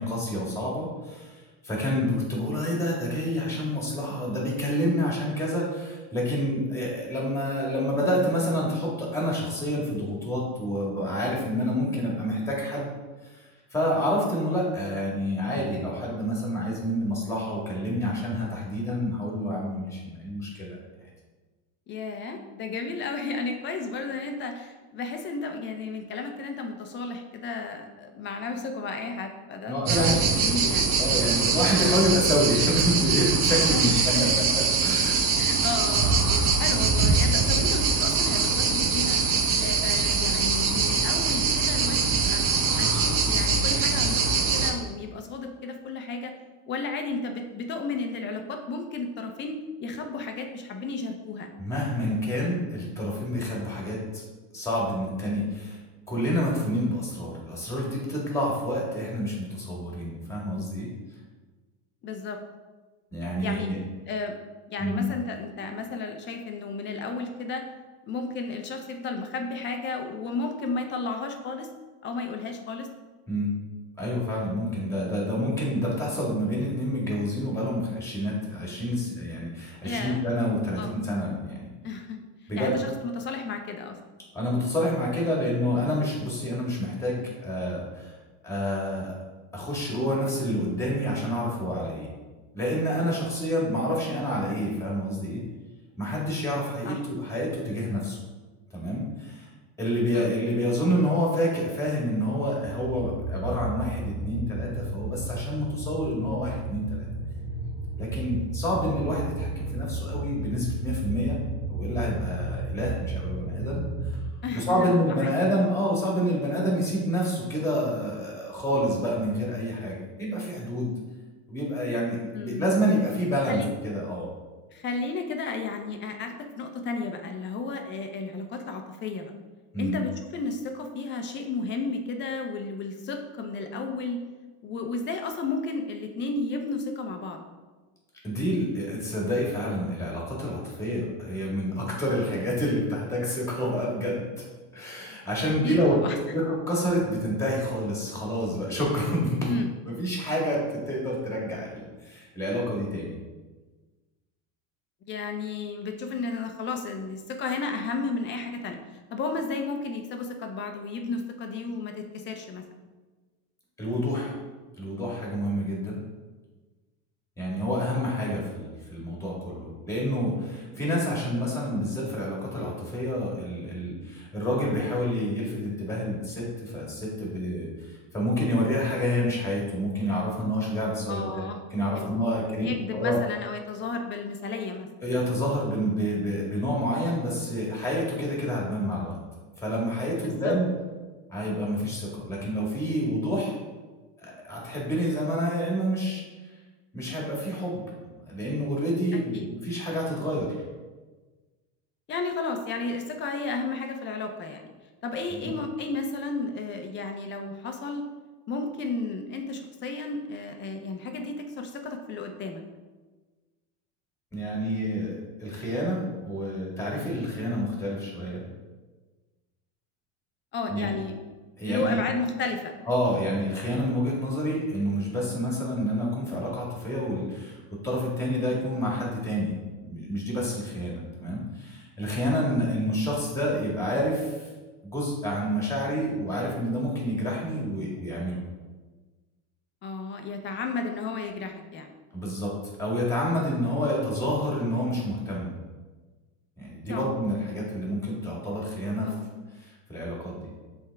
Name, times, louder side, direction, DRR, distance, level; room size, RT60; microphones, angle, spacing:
voice 1, 0.0-12.9 13.2-13.4 13.7-20.8 29.7-30.3 31.0-35.2 51.6-54.2 54.5-55.8 56.1-60.9 63.1-63.8 64.8-65.0 73.3-73.5 74.0-81.6 82.5-82.8 84.3-88.1 88.4-89.2 89.5-92.1 92.5-95.4 96.0-98.2 98.7-99.5 99.8-107.1 108.0-111.4 111.7-114.2 114.5-120.9 121.5-124.3 129.7-130.0 138.2-144.2 144.7-146.0 146.3-149.5 149.9-153.2 163.8-164.3 164.8-166.0 167.4-181.4 181.7-183.2 185.0-189.1 189.6-190.7 191.3-193.6 194.2-196.2 196.9-200.6 205.3-205.5 214.3-218.4 220.7-220.9 221.6-222.0 222.9-227.6 227.8-229.6 229.8-234.5 234.8-238.4 242.1-242.5 242.8-245.5 246.6-249.1 249.6-250.5, equal, 10° left, -3 dB, 1.8 m, -28 dB
voice 2, 21.9-30.9 33.7-34.5 35.4-39.2 39.6-42.4 42.7-46.3 46.7-51.5 62.0-62.4 63.4-63.7 64.1-64.4 64.7-67.7 68.1-71.7 72.0-72.9 79.8-80.2 80.8-81.0 81.8-82.2 82.5-84.0 96.8-97.0 100.1-100.3 114.4-115.4 122.3-122.8 123.5-123.7 124.7-129.3 129.8-134.2 134.6-137.4 145.1-145.2 145.6-146.4 149.5-149.7 155.0-162.6 181.1-181.6 181.9-182.1 182.6-184.9 190.2-190.6 199.1-199.5 202.1-204.7 205.0-208.0 208.5-212.6 220.5-221.1 221.7-222.7 239.8-241.9 246.9-247.0 249.0-249.3, left 4 dB, 30° left, 5 dB, 0.7 m, -33 dB
sound 1, 29.9-44.7, right 5 dB, 50° right, 1.0 m, -23 dB
sound 2, 102.6-114.1, right 2 dB, 80° right, 1.8 m, -33 dB
7.6 x 3.6 x 3.5 m, 1.3 s
supercardioid pair, 140°, 35 cm